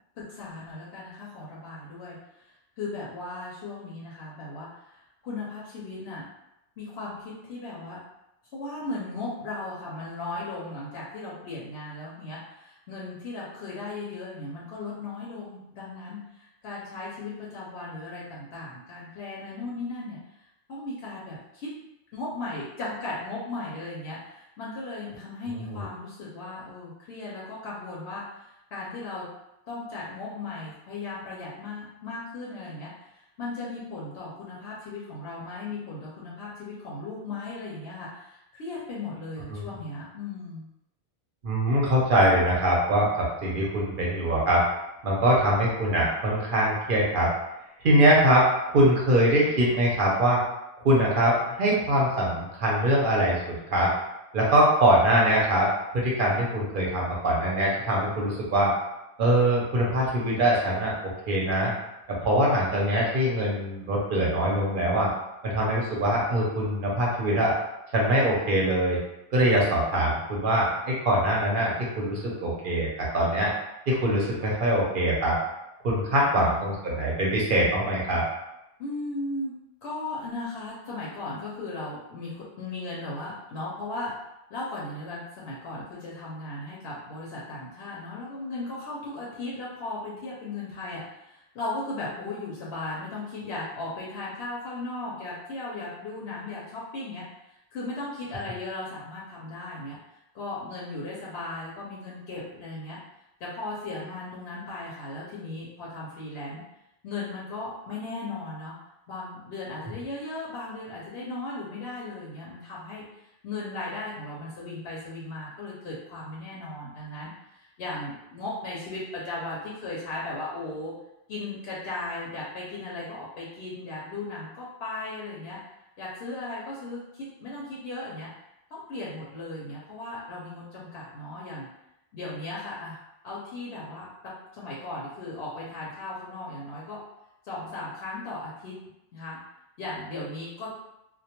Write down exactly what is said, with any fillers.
ปรึกษาหน่อยแล้วกันนะคะขอระบายด้วยคือแบบว่าช่วงนี้นะคะแบบว่าคุณภาพชีวิตน่ะมีความคิดที่แบบว่าเพราะว่าเหมือนงบเราอะค่ะมันน้อยลงหลังจากที่เราเปลี่ยนงานแล้วเนี้ยเงินที่เราเคยได้เยอะๆเนี่ยมันก็ลดน้อยลงดังนั้นการใช้ชีวิตประจำวันหรืออะไรต่างๆการแพลนอะไรโน่นนี่นั่นเนี่ยต้องมีการแบบคิดงบใหม่จำกัดงบใหม่อะไรอย่างเงี้ยมันก็เลยทำให้มีความรู้สึกว่าเออเครียดแล้วก็กังวลว่าการที่เราต้องจัดงบใหม่พยายามประหยัดมากมากขึ้นอะไรอย่างเงี้ยมันจะมีผลต่อคุณภาพชีวิตของเราไหมมีผลต่อคุณภาพชีวิตของลูกไหมอะไรอย่างเงี้ยค่ะเครียดไปหมดเลยอือฮึช่วงเนี้ยอืมอืมเข้าใจเลยนะครับว่ากับสิ่งที่คุณเป็นอยู่อะครับมันก็ทำให้คุณอ่ะค่อนข้างเครียดครับทีเนี้ยครับคุณเคยได้คิดไหมครับว่าคุณนะครับให้ความสำคัญเรื่องอะไรสุดครับแล้วก็ก่อนหน้าเนี้ยครับพฤติกรรมที่คุณเคยทำมาก่อนหน้าเนี้ยที่ทำให้คุณรู้สึกว่าเออคุณภาพชีวิตอะฉันน่ะโอเคนะแต่เพราะว่าหลังจากเนี้ยที่เงินลดเหลือน้อยลงแล้วอะมันทำให้รู้สึกว่าเออคุณภาพชีวิตอะฉันไม่โอเคเลย ก็เลยอยากสอบถามคุณว่าไอ้ก่อนหน้านั้นน่ะที่คุณรู้สึกโอเคกับตอนเนี้ยที่คุณรู้สึกไม่ค่อยโอเคอะครับคุณคาดหวังตรงส่วนไหนเป็นพิเศษบ้างไหมครับอืมก็นะคะสมัยก่อนก็คือเรามีคมีเงินแบบว่าเนาะเพราะว่าเล่าก่อนอย่างงี้แล้วกันสมัยก่อนคือจะทำงานให้กับบริษัทต่างชาติเนาะแล้วก็เงินก็เข้าทุกอาทิตย์แล้วพอไปเทียบเป็นเงินไทยอะเราก็คือแบบโอ๊ยอยู่สบายไม่ต้องคิดอยากออกไปทานข้าวข้างนอกอยากเที่ยวอยากดูหนังอยากชอปปิงอย่างเงี้ยคือไม่ต้องคิดอะไรเยอะเราสามารถทำได้อย่างเงี้ยก็เงินอยู่ได้สบายแล้วก็มีเงินเก็บอะไรอย่างเงี้ยแต่พอเสียงานตรงนั้นไปอะค่ะแล้วทีนี้พอทำ Freelance เงินมันก็ไม่แน่นอนเนาะ บางเดือนอาจจะได้เยอะๆบางเดือนอาจจะได้น้อยหรือไม่ได้เลยอย่างเงี้ยมันทำให้เงินรายได้ของเรามันสวิงไปสวิงมาก็เลยเกิดความไม่แน่นอนดังนั้นอย่างงบในชีวิตประจำวันที่เคยใช้แบบว่าโอ้โฮกินกระจายอยากไปกินอะไรก็ออกไปกินอยากดูหนังก็ไปอะไรอย่างเงี้ยอยากซื้ออะไรก็ซื้อคิดไม่ต้องคิดเยอะอย่างเงี้ยต้องเปลี่ยนหมดเลยอย่างเงี้ยเพราะว่าเรามีงบจำกัดเนาะอย่างเดี๋ยวเนี้ยค่ะอะเอาที่แบบว่าแบบสมัยก่อนนี่คือออกไปทานข้าวข้างนอกอย่างน้อยก็สองถึงสามครั้งต่ออาทิตย์ นะคะอย่างเดี๋ยวนี้ก็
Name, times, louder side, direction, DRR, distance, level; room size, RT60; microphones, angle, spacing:
voice 1, 0.2-2.2 2.8-6.2 6.8-8.0 8.5-20.2 20.7-21.7 22.1-29.3 29.7-40.7 76.3-77.0 78.8-79.5 79.8-84.1 84.5-97.2 97.7-100.0 100.3-103.0 103.4-106.6 107.0-108.8 109.1-113.0 113.4-120.9 121.3-125.6 126.0-128.3 128.7-131.7 132.1-133.0 133.2-137.0 137.4-138.8 139.1-139.4 139.8-140.8, left 2 dB, 75° left, -6 dB, 0.8 m, -37 dB
voice 2, 25.5-25.8 39.5-39.6 41.4-44.6 45.0-47.3 47.8-48.5 48.7-50.4 50.8-53.4 53.7-53.9 54.3-58.7 59.2-60.9 61.3-61.7 62.2-65.1 65.4-67.5 67.9-69.0 69.3-73.5 73.9-75.4 75.8-78.2, right 1 dB, 60° right, -4 dB, 0.7 m, -23 dB
2.2 x 2.2 x 2.8 m, 0.89 s
omnidirectional pair, 1.1 m